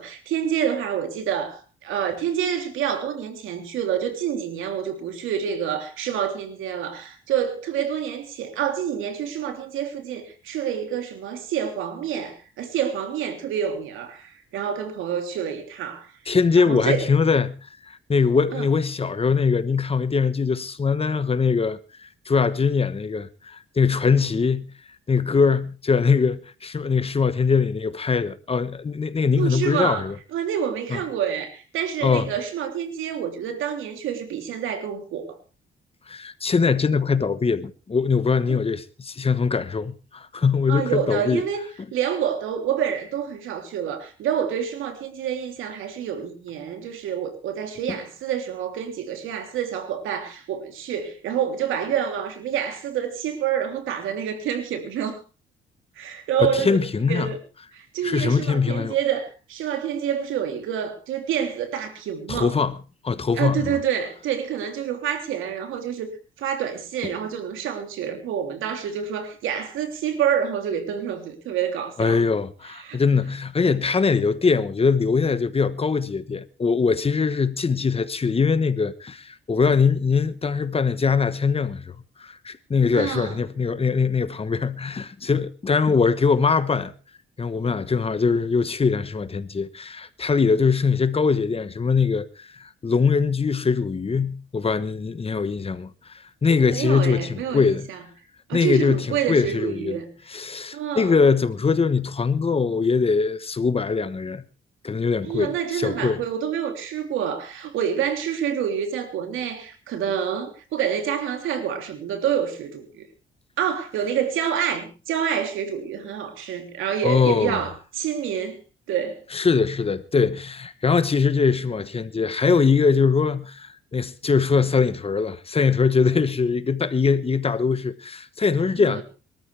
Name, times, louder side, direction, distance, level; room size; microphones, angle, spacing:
voice 1, 0.0-16.1 16.6-17.1 18.5-18.7 29.4-30.0 30.3-35.4 38.5-38.6 40.7-41.6 41.9-55.2 56.0-56.7 57.1-57.4 57.7-62.5 63.4-66.1 66.4-72.2 72.8-73.0 82.9-83.4 96.7-98.0 98.5-100.1 100.7-101.2 105.2-113.1 113.6-118.6 118.9-119.2 128.8-129.0, right 8 dB, 85° right, 3.3 m, -27 dB
voice 2, 16.3-17.5 17.8-24.6 25.1-30.2 30.9-31.0 32.0-32.3 36.1-41.4 47.9-48.0 56.4-57.3 58.0-58.9 62.3-62.8 63.0-63.8 72.0-81.8 82.2-86.9 87.4-97.9 98.5-100.0 100.3-104.4 104.8-106.2 117.0-117.6 119.3-129.0, left 5 dB, 30° left, 1.1 m, -22 dB
24.0 x 13.5 x 3.4 m
cardioid pair, 90°, 20 cm